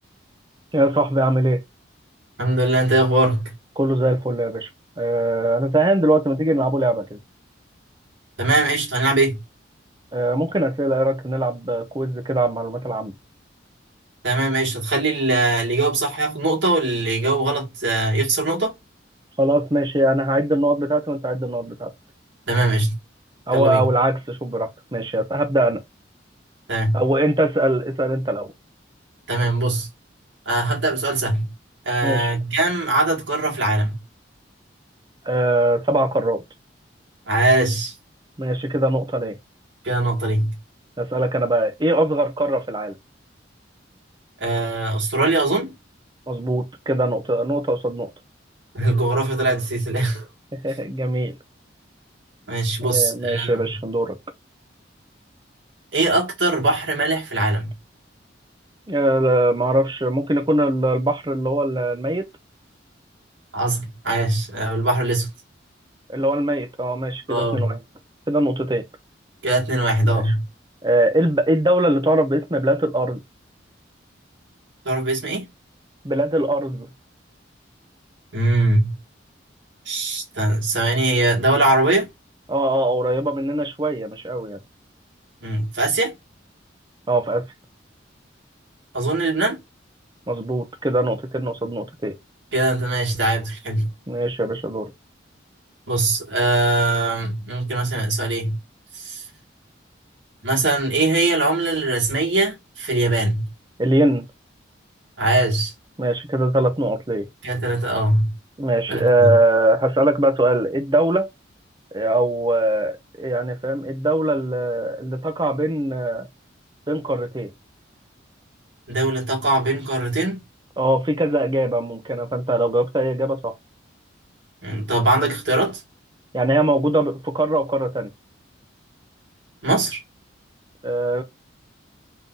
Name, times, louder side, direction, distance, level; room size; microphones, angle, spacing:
voice 1, 0.7-1.6 3.8-4.7 5.0-7.2 10.1-13.1 19.4-21.9 23.5-25.8 26.9-28.5 32.0-32.3 35.2-36.4 38.4-39.4 41.0-42.9 46.3-48.1 50.5-51.4 52.8-54.2 58.9-62.2 66.1-67.8 68.3-68.8 70.0-70.2 70.8-73.2 76.0-76.9 82.5-84.6 87.1-87.4 90.3-92.1 94.1-94.9 103.8-104.3 106.0-107.3 108.6-111.3 111.9-116.3 116.9-117.5 120.8-123.5 126.3-128.1 130.8-131.2, right 1 dB, 25° right, 0.7 m, -21 dB
voice 2, 2.4-3.4 8.4-9.4 14.2-18.7 22.5-22.9 23.5-23.9 26.7-27.0 29.3-29.9 30.5-31.5 31.9-34.0 37.3-37.9 39.8-40.6 44.4-45.7 48.7-50.3 52.5-53.7 55.9-57.7 63.5-65.3 67.3-67.7 69.4-70.5 74.9-75.5 78.3-79.0 79.9-82.1 85.4-86.1 88.9-89.6 92.5-93.9 95.9-98.6 98.9-99.2 100.4-103.5 105.2-105.7 107.4-108.3 108.9-109.4 118.9-120.4 124.6-125.8 129.6-130.0, right 2 dB, 75° right, 1.9 m, -21 dB
3.8 x 2.8 x 3.9 m
head